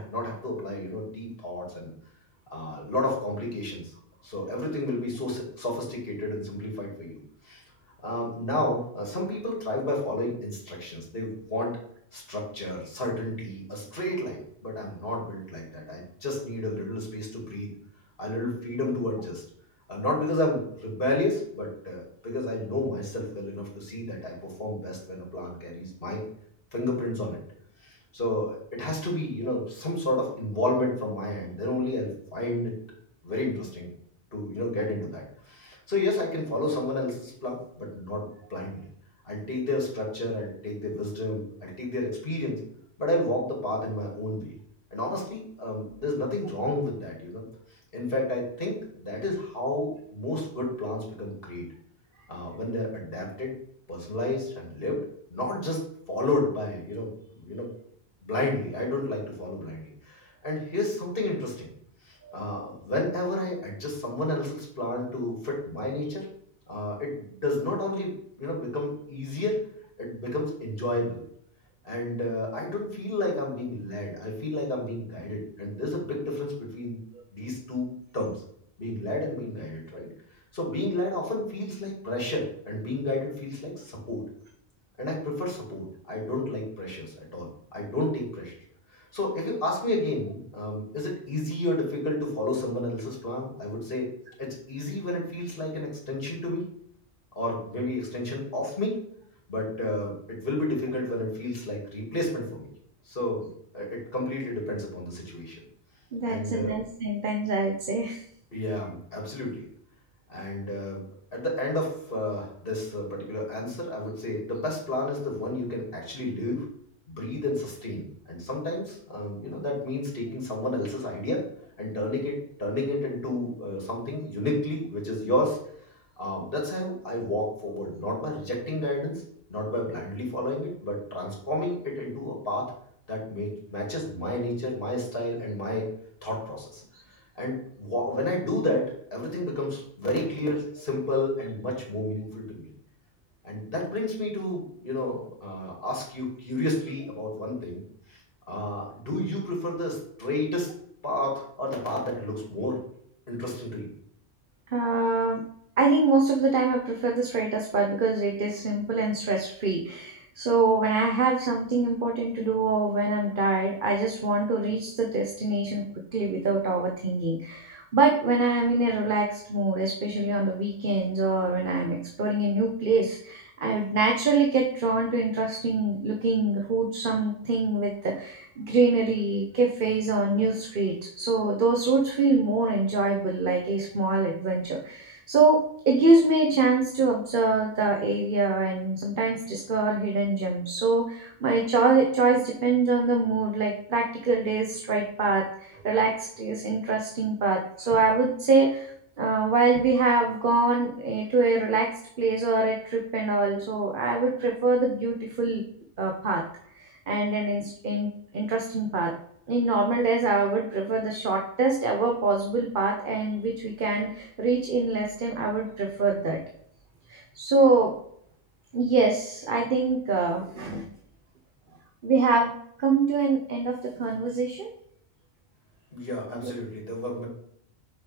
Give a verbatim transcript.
not have to apply, you know, deep thoughts and a uh, lot of complications. So everything will be so sophisticated and simplified for you. Um, now, uh, some people thrive by following instructions. They want structure, certainty, a straight line. But I'm not built like that. I just need a little space to breathe, a little freedom to adjust. Uh, not because I'm rebellious, but uh, because I know myself well enough to see that I perform best when a plan carries my fingerprints on it. So it has to be, you know, some sort of involvement from my end. Then only I'll find it very interesting to, you know, get into that. So yes, I can follow someone else's plan, but not blindly. I'll take their structure, I'll take their wisdom, I'll take their experience, but I'll walk the path in my own way. And honestly, um, there's nothing wrong with that, you know. In fact, I think that is how most good plans become great, uh, when they're adapted, personalized, and lived, not just followed by, you know, you know, blindly. I don't like to follow blindly. And here's something interesting. Uh, whenever I adjust someone else's plan to fit my nature, uh, it does not only, you know, become easier, it becomes enjoyable. And uh, I don't feel like I'm being led. I feel like I'm being guided. And there's a big difference between these two terms, being led and being guided, right? So being led often feels like pressure, and being guided feels like support. And I prefer support. I don't like pressures at all. I don't take pressure. So if you ask me again, um, is it easy or difficult to follow someone else's plan? I would say it's easy when it feels like an extension to me, or maybe extension of me, but uh, it will be difficult when it feels like replacement for me. So uh, it completely depends upon the situation. That's And a uh, nice sentence, I would say. yeah, absolutely. And uh, at the end of uh, this uh, particular answer, I would say the best plan is the one you can actually live, breathe, and sustain. And sometimes, um, you know, that means taking someone else's idea and turning it, turning it into uh, something uniquely which is yours. Um, that's how I walk forward, not by rejecting guidance, not by blindly following it, but transforming it into a path that ma- matches my nature, my style, and my thought process. And wha- when I do that, everything becomes very clear, simple, and much more meaningful to me. And that brings me to, you know, uh, ask you curiously about one thing. Uh, do you prefer the straightest path or the path that looks more interesting to you? Um, I think most of the time I prefer the straightest part because it is simple and stress free. So when I have something important to do or when I'm tired, I just want to reach the destination quickly without overthinking. But when I am in a relaxed mood, especially on the weekends or when I am exploring a new place, I naturally get drawn to interesting looking routes, something with greenery, cafes, or new streets. So those routes feel more enjoyable, like a small adventure. So it gives me a chance to observe the area and sometimes discover hidden gems. So my cho- choice depends on the mood, like practical days, straight path, relaxed days, interesting path. So I would say, uh, while we have gone eh, to a relaxed place or a trip and all, so I would prefer the beautiful uh, path and an in, in, interesting path. In normal days, I would prefer the shortest ever possible path and which we can reach in less time. I would prefer that. So, yes, I think uh, we have come to an end of the conversation. Yeah, absolutely. There were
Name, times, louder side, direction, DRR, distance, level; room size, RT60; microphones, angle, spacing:
voice 1, 0.0-1.9 2.5-3.9 4.2-7.6 8.0-11.7 12.1-17.7 18.2-19.4 19.9-26.2 26.7-27.4 27.8-32.7 33.2-33.9 34.3-38.8 39.2-42.6 43.0-44.5 44.9-47.5 47.9-51.6 52.3-53.5 53.9-55.0 55.3-55.8 56.1-57.1 57.4-57.7 58.2-61.7 62.1-66.2 66.7-69.6 70.0-71.2 71.8-77.0 77.3-78.3 78.8-80.1 80.5-84.2 85.0-88.5 88.9-94.1 94.4-96.6 97.4-98.9 99.5-102.7 103.0-103.5 103.7-105.6 106.2-106.7 108.5-109.6 110.3-111.0 111.3-116.6 117.1-121.4 121.8-125.6 126.2-129.2 129.5-132.7 133.1-135.9 136.2-136.8 137.3-142.7 143.4-147.8 148.1-148.2 148.5-150.7 151.0-152.8 153.3-153.9 225.9-227.3, left 1 dB, 55° left, -2 dB, 2.9 m, -31 dB
voice 2, 106.1-108.2 154.7-155.4 155.8-165.9 166.1-185.6 185.9-198.9 199.2-201.9 202.2-205.6 206.0-206.4 206.7-209.1 209.5-216.4 217.1-217.9 218.7-220.9 222.0-222.5 222.8-224.7 226.3-226.5, right 3 dB, 50° right, 2 dB, 1.1 m, -24 dB
6.5 x 5.3 x 4.9 m, 0.65 s
omnidirectional pair, 1.1 m